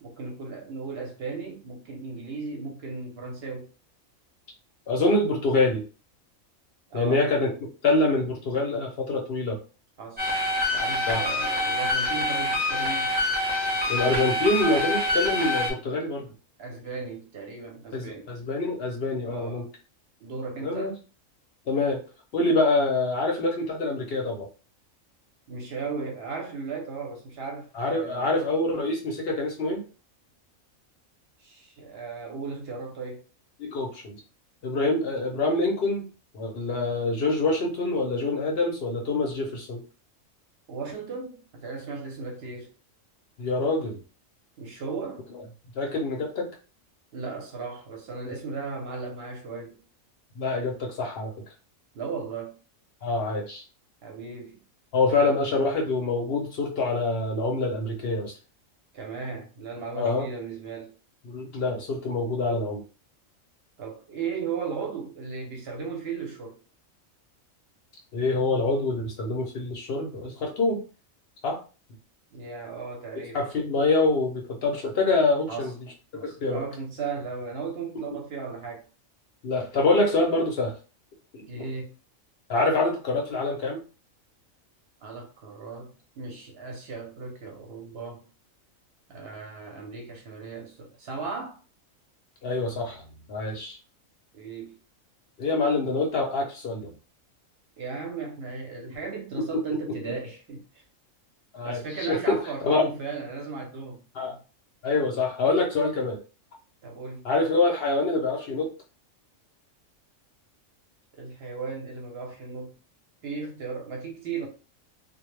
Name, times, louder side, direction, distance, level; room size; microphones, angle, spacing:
voice 1, 0.0-3.7 6.9-7.3 10.0-10.2 10.7-13.2 16.6-18.3 19.2-19.7 20.2-21.0 25.5-28.3 31.4-33.3 40.7-42.7 44.6-45.3 47.1-49.8 51.9-52.6 54.0-54.6 55.2-55.4 58.9-60.9 63.8-66.6 72.3-73.5 75.5-75.7 76.1-78.9 81.5-81.9 85.0-88.2 89.1-91.6 94.3-94.8 97.8-100.8 101.6-104.4 106.8-107.3 111.1-112.7 113.2-114.5, right 4 dB, 60° right, 0.7 m, -36 dB
voice 2, 4.9-5.9 6.9-7.5 7.8-9.6 11.1-11.3 13.9-16.3 17.9-19.6 20.6-20.9 21.7-22.0 22.3-24.5 27.7-29.8 33.6-34.2 34.6-36.1 36.3-39.8 43.4-44.0 45.8-46.5 50.4-51.3 53.0-53.6 54.9-58.3 60.0-60.3 61.3-62.8 68.1-70.8 71.4-71.6 73.3-75.7 76.2-76.6 79.4-80.7 81.3-81.4 82.5-83.8 92.4-93.0 93.3-93.8 95.4-96.9 101.5-102.8 104.1-104.4 104.8-106.2 107.2-108.7, left 2 dB, 60° left, 0.7 m, -25 dB
AT&T Cordless Phone shaken back and forth AM Radio, 10.2-15.7, left 1 dB, 10° right, 0.5 m, -26 dB
2.1 x 2.1 x 3.1 m
omnidirectional pair, 1.4 m